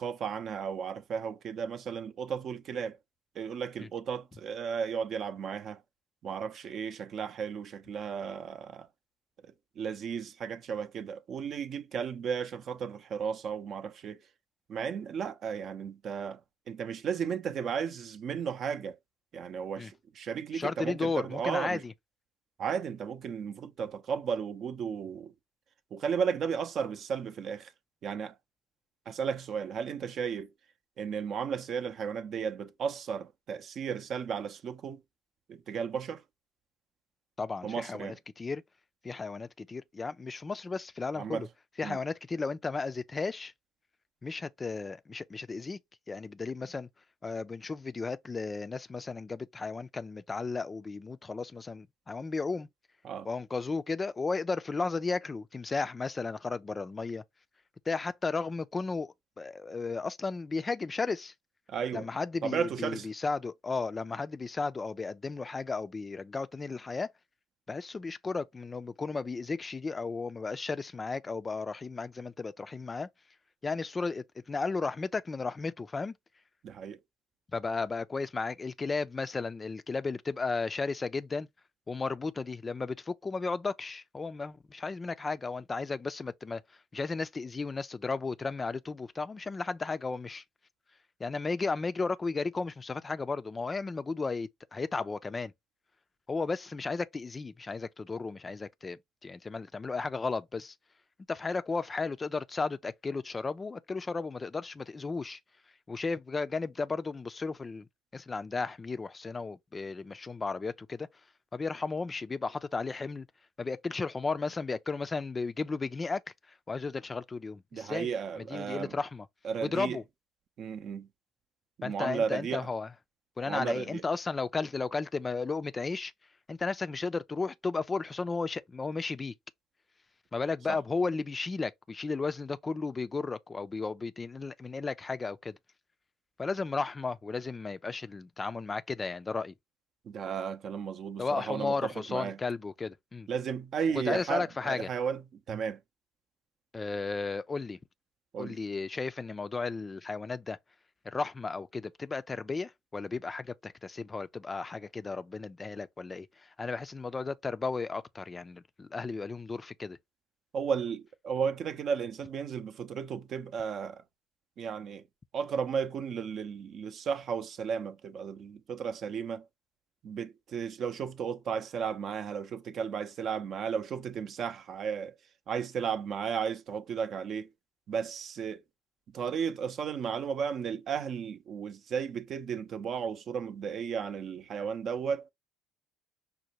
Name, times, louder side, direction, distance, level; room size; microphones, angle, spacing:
voice 1, 0.0-3.0 3.4-5.8 6.2-8.9 9.8-14.2 14.7-16.4 16.7-19.0 19.3-21.8 22.6-25.3 25.9-27.7 28.0-28.3 29.1-30.5 31.0-35.0 35.5-36.2 37.6-38.2 41.2-41.5 41.8-42.0 53.0-53.3 61.7-62.1 62.4-63.1 76.6-77.0 117.7-119.0 119.4-120.0 120.6-121.1 121.8-122.7 123.5-124.0 130.7-130.8 140.1-142.4 143.3-145.2 145.5-145.8 148.3-148.6 160.5-164.0 164.6-165.0 165.3-169.5 170.0-175.1 175.5-177.5 177.9-178.6 179.1-185.3, right 7 dB, 50° right, 0.5 m, -34 dB
voice 2, 20.5-21.9 37.4-38.6 39.0-41.5 41.8-43.5 44.2-45.8 46.1-46.9 47.2-52.7 53.2-57.2 57.9-61.3 61.9-67.1 67.7-73.1 73.6-76.1 77.5-81.5 81.9-86.6 86.9-90.4 91.2-95.5 96.3-100.7 101.3-105.4 105.9-107.9 108.1-111.1 111.5-113.3 113.6-116.2 116.7-118.1 118.4-119.3 119.6-120.0 121.8-122.9 123.4-126.1 126.5-129.3 130.3-135.6 136.4-139.5 141.2-143.3 143.9-144.9 146.7-147.8 148.4-150.6 151.0-160.0, left 4 dB, 25° left, 0.4 m, -34 dB
5.2 x 2.1 x 2.9 m
hypercardioid pair, 60°, 0 cm